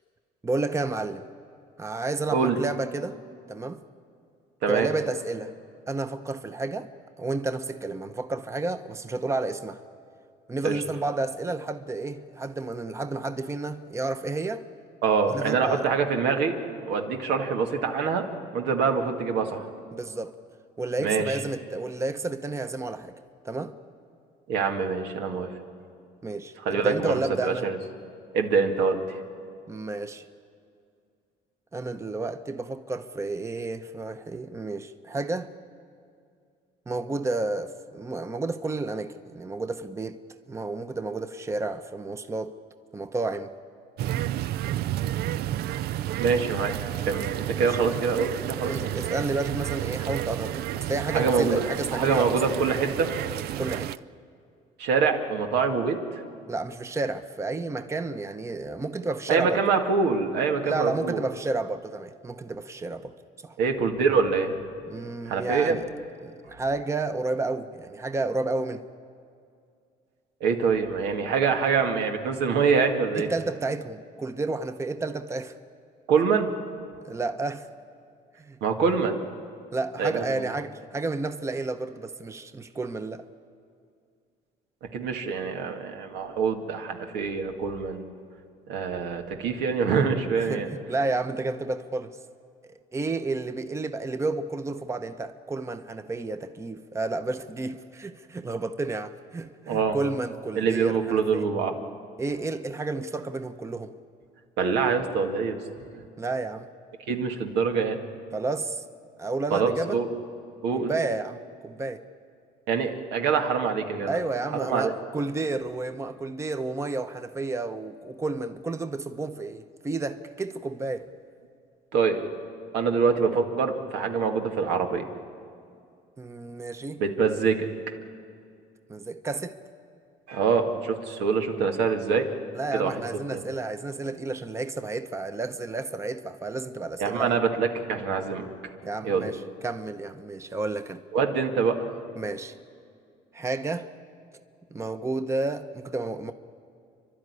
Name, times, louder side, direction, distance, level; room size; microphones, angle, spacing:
voice 1, 0.4-1.2 1.8-3.2 3.5-3.8 4.7-5.5 5.9-6.9 7.2-9.8 10.5-14.6 15.3-15.9 19.9-20.4 20.8-23.1 23.4-23.7 26.2-27.7 29.7-30.3 31.7-35.5 36.9-40.2 40.5-42.5 42.9-43.5 47.6-47.9 48.7-52.5 53.6-53.9 56.5-59.6 60.6-63.1 63.4-63.6 64.9-65.8 66.2-68.8 73.1-75.5 77.0-77.7 78.4-78.6 79.7-83.2 90.4-92.2 92.6-101.5 102.2-103.9 106.2-106.7 108.3-108.8 109.2-110.0 110.7-112.0 114.1-121.1 126.2-127.0 128.9-129.5 132.5-137.3 138.8-141.0 142.2-142.5 143.3-143.9 144.7-146.3, right 3 dB, 15° right, 0.8 m, -31 dB
voice 2, 15.0-16.5 16.9-18.2 18.5-19.7 21.0-21.4 24.5-25.5 26.7-27.8 28.3-29.2 46.2-46.7 47.1-49.0 51.1-51.6 51.9-53.1 54.8-56.2 59.3-61.2 63.6-64.6 65.3-65.8 70.4-73.3 76.1-76.5 78.6-79.2 80.0-80.4 84.8-88.0 88.7-90.7 99.7-100.0 100.6-101.7 104.6-105.6 107.1-108.0 109.5-110.1 110.6-110.9 112.7-114.2 114.6-114.9 121.9-122.2 122.7-125.1 127.0-127.7 130.3-132.3 132.7-133.0 133.3-133.4 137.0-138.5 139.0-139.3 141.1-142.0, right 5 dB, 85° right, 2.1 m, -25 dB
sound 1, 44.0-54.0, right 13 dB, 70° right, 0.5 m, -31 dB
30.0 x 12.0 x 9.7 m
cardioid pair, 110°, 17 cm